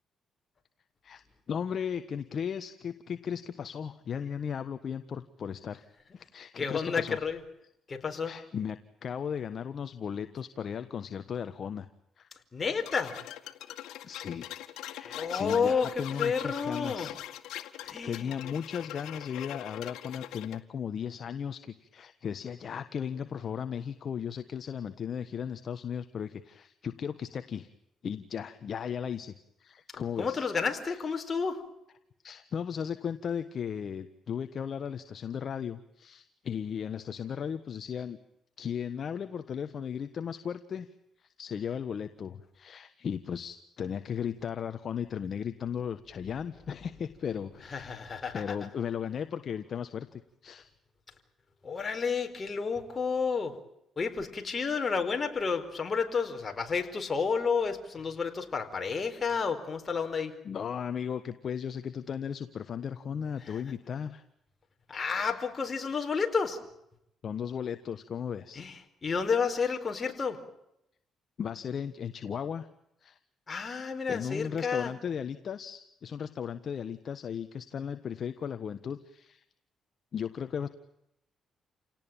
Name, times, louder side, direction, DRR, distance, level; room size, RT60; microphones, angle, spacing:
voice 1, 1.5-5.8 6.1-7.2 8.2-11.9 12.2-12.3 14.0-17.1 18.1-27.7 28.0-29.3 29.6-30.5 30.8-31.0 32.2-38.2 38.6-40.9 41.2-48.0 48.3-50.7 60.4-64.2 67.2-68.6 71.4-72.7 73.0-73.2 74.1-79.4 80.1-80.7, left 7 dB, 55° left, 10 dB, 1.4 m, -36 dB
voice 2, 6.6-7.4 7.9-8.3 12.5-13.1 15.0-17.1 17.8-18.3 30.2-31.6 47.7-48.5 51.6-53.6 54.0-60.3 64.9-66.6 68.5-70.4 73.5-74.9, left 5 dB, 35° left, 5 dB, 4.7 m, -31 dB
sound 1, 12.9-20.6, left 13 dB, 90° left, 2.0 m, -42 dB
29.5 x 18.5 x 9.0 m, 0.82 s
cardioid pair, 90°, 0 cm